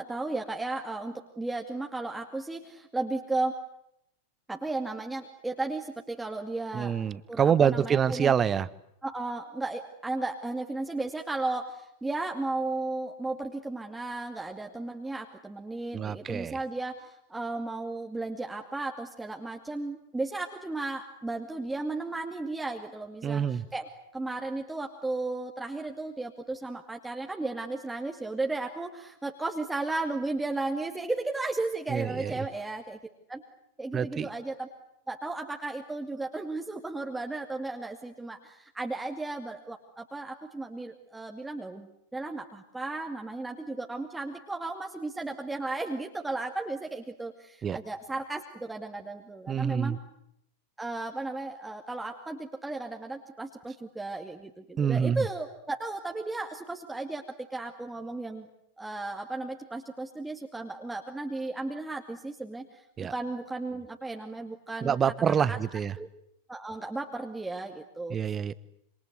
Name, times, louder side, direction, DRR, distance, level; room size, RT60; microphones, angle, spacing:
voice 1, 0.0-3.6 4.5-7.0 7.3-8.3 9.0-33.0 33.3-33.4 33.8-34.7 35.1-50.0 50.8-57.2 57.5-58.5 58.8-62.8 63.1-65.0 65.5-65.6 66.0-66.1 66.5-68.2, right 2 dB, 5° right, 2 dB, 2.4 m, -35 dB
voice 2, 6.7-8.7 15.9-16.6 23.2-23.6 31.9-32.4 33.9-34.3 47.6-47.8 49.5-50.0 54.8-55.2 63.0-63.1 64.8-65.9 68.1-68.5, right 7 dB, 20° right, 16 dB, 1.3 m, -26 dB
27.5 x 26.5 x 8.0 m, 0.77 s
figure-of-eight pair, 90°, 0 cm